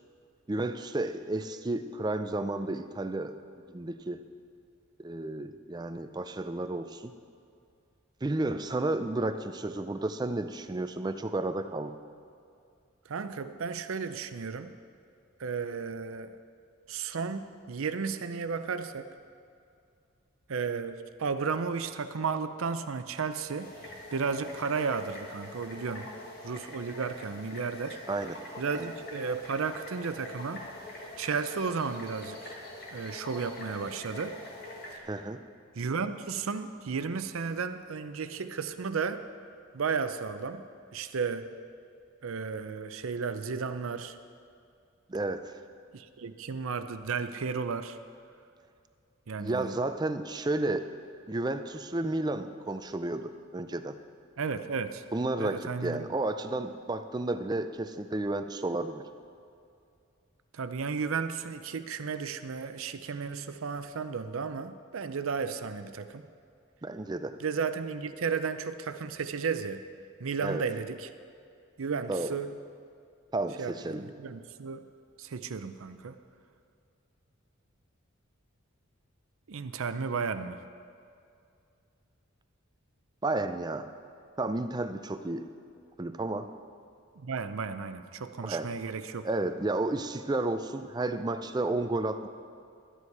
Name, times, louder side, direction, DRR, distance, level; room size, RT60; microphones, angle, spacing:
voice 1, 0.5-3.3 3.7-4.2 5.0-7.1 8.2-11.9 28.1-28.4 28.7-28.9 35.0-35.4 45.1-45.6 49.4-50.9 51.3-53.9 55.1-59.0 66.8-67.4 70.4-70.7 72.1-72.4 73.3-74.1 83.2-83.9 84.4-85.5 86.0-86.5 88.4-88.7 89.2-92.3, right 2 dB, 20° right, 9 dB, 0.4 m, -32 dB
voice 2, 13.1-14.8 15.4-16.4 16.9-19.1 20.5-26.1 26.4-28.0 28.6-30.7 31.2-32.6 32.9-34.4 34.9-35.0 35.8-39.2 39.7-40.6 40.9-41.5 42.2-44.2 45.9-48.0 49.3-49.7 54.4-55.0 55.4-56.0 60.5-66.2 67.4-69.8 70.2-71.1 71.8-72.5 73.6-74.8 75.2-76.2 79.5-80.6 87.2-89.3, right 5 dB, 75° right, 10 dB, 0.5 m, -33 dB
sound 1, 23.6-35.0, left 2 dB, 45° left, 1.7 m, -44 dB
12.5 x 9.8 x 4.7 m, 2.4 s
head